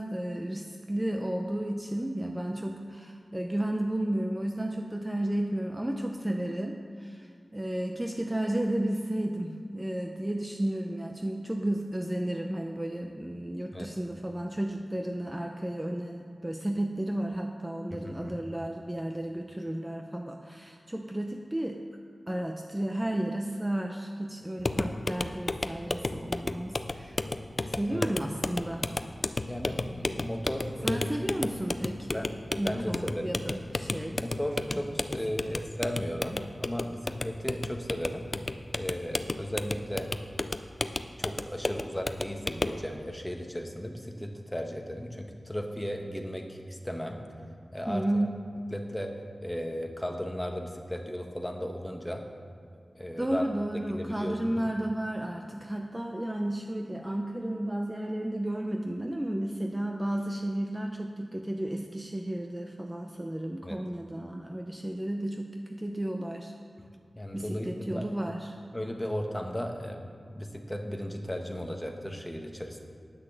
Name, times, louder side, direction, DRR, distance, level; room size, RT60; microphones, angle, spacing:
voice 1, 0.0-21.8 22.3-27.2 27.6-28.9 30.8-34.2 35.5-35.6 47.9-48.3 53.2-66.5 67.3-68.6, right 1 dB, 15° right, 3 dB, 0.7 m, -33 dB
voice 2, 17.9-18.3 27.9-28.1 29.5-31.3 32.1-32.3 32.6-33.4 34.1-38.3 38.7-40.1 41.2-47.2 47.7-48.2 48.7-49.1 49.4-52.2 52.9-53.4 53.9-54.6 63.6-63.8 67.2-68.1 68.7-72.8, equal, 10° left, 3 dB, 1.3 m, -35 dB
sound 1, 24.6-42.8, left 2 dB, 40° left, 0.5 m, -33 dB
10.0 x 6.3 x 7.6 m, 2.3 s
wide cardioid pair, 60°, 0 cm